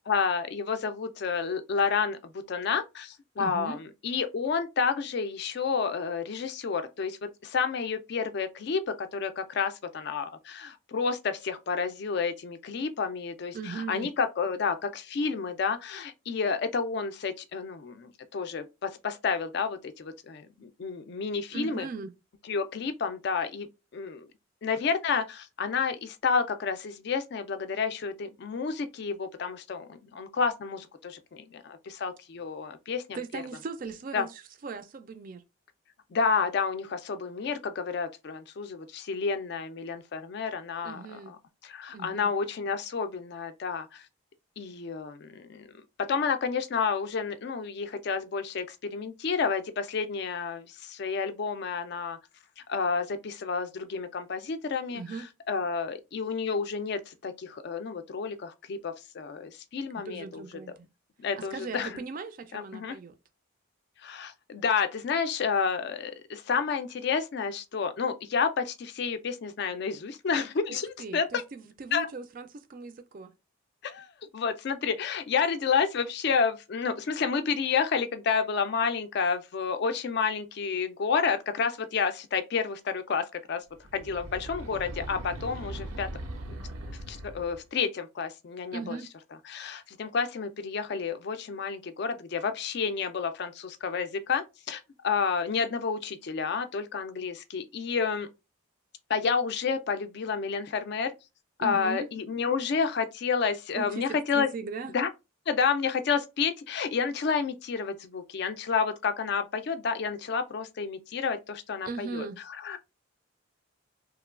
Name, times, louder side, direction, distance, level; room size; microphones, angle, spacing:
voice 1, 0.1-3.8 4.0-21.9 22.5-23.7 23.9-24.3 24.6-33.4 34.1-34.2 36.1-41.0 41.6-44.0 44.6-45.8 46.1-52.2 52.7-55.0 55.5-60.4 61.2-61.9 62.5-63.0 64.0-71.4 71.9-72.1 73.8-74.1 74.3-83.6 83.9-86.1 87.1-89.0 89.5-98.3 99.1-101.1 101.6-104.5 104.9-105.1 105.5-112.8, left 5 dB, 50° left, 0.3 m, -30 dB
voice 2, 3.4-3.8 13.5-14.1 21.5-22.1 33.1-35.4 40.8-41.3 41.9-42.3 54.9-55.3 60.0-60.9 61.4-63.2 70.7-73.3 88.7-89.1 101.6-102.1 103.7-104.9 111.8-112.4, right 4 dB, 40° right, 0.3 m, -38 dB
sound 1, 83.8-87.7, right 1 dB, 90° right, 0.6 m, -40 dB
3.0 x 2.2 x 2.3 m
head